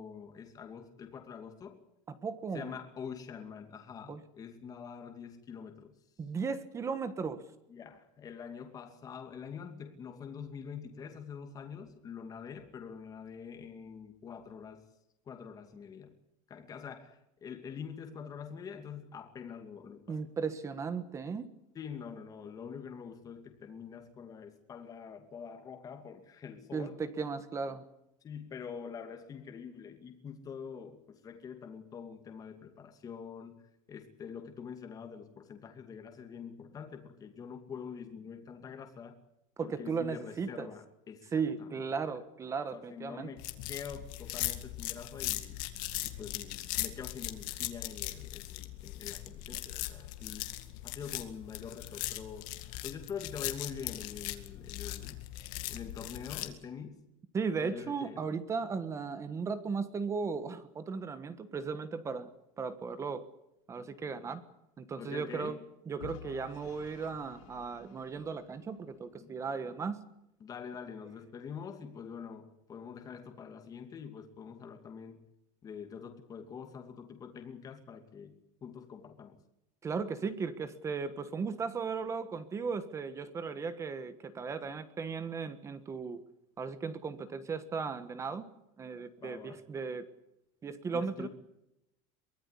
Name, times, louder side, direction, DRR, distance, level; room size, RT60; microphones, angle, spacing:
voice 1, 0.0-1.8 2.5-5.9 7.7-14.8 15.3-16.1 16.5-20.2 21.7-27.0 28.2-33.6 33.9-39.2 39.6-41.8 42.7-43.4 43.7-45.7 46.0-50.5 50.8-52.5 52.8-55.2 55.7-57.0 57.6-58.2 65.0-65.6 69.2-69.3 70.4-75.2 75.6-79.4 89.2-89.6 90.9-91.3, left 6 dB, 20° left, 5 dB, 2.5 m, -45 dB
voice 2, 2.2-2.7 4.1-4.2 6.2-7.5 20.1-21.5 26.7-27.8 39.6-40.7 41.3-43.3 57.3-62.3 62.6-63.2 63.7-64.4 64.8-65.6 65.9-70.0 79.8-86.2 86.6-88.4 88.8-90.0 90.6-91.3, right 5 dB, 15° right, 12 dB, 1.3 m, -36 dB
sound 1, 43.4-56.5, left 17 dB, 50° left, 2.2 m, -39 dB
Vehicle / Engine, 66.0-69.0, left 12 dB, 75° left, 1.3 m, -51 dB
24.0 x 17.5 x 8.4 m, 0.83 s
cardioid pair, 170°, 17 cm